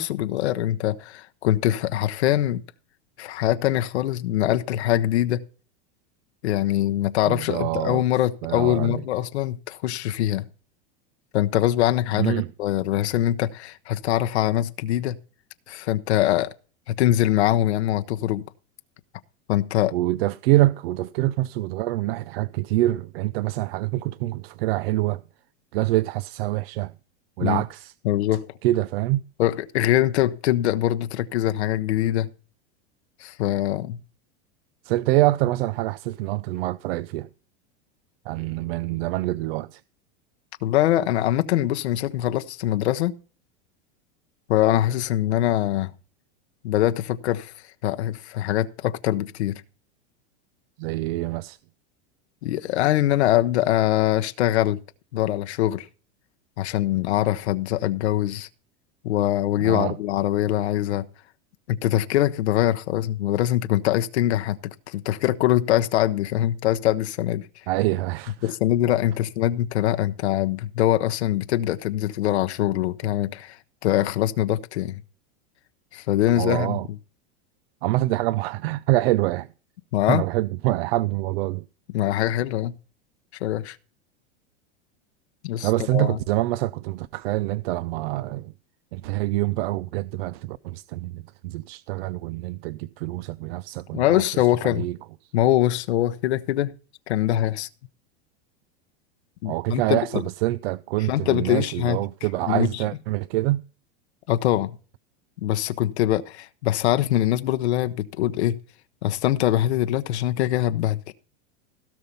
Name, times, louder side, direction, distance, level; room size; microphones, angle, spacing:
voice 1, 0.0-2.6 3.2-5.4 6.4-10.5 11.3-15.2 15.7-16.5 16.9-18.5 19.5-19.9 27.4-27.6 28.0-28.5 29.4-32.3 33.2-34.0 40.6-43.2 44.5-45.9 46.6-49.6 52.4-54.8 55.1-55.9 56.6-58.5 59.0-61.1 61.7-67.6 68.4-75.0 75.9-76.8 79.9-80.2 81.9-82.7 83.4-83.8 85.4-86.2 93.9-94.9 95.3-96.7 97.1-97.7 99.4-100.2 101.1-102.0 102.5-102.7 104.3-104.8 105.4-108.6 109.0-111.1, left 13 dB, 85° left, 0.9 m, -23 dB
voice 2, 7.3-8.0 8.4-9.0 12.1-12.5 19.9-25.2 25.7-26.9 27.4-27.9 28.6-29.2 34.8-37.3 38.3-39.8 50.8-51.6 59.6-60.0 67.7-68.5 76.4-76.9 77.8-79.5 80.1-81.6 85.6-88.5 88.9-94.2 94.6-95.0 99.4-103.6, right 17 dB, 65° right, 0.5 m, -25 dB
16.5 x 5.6 x 5.4 m
supercardioid pair, 120°, 32 cm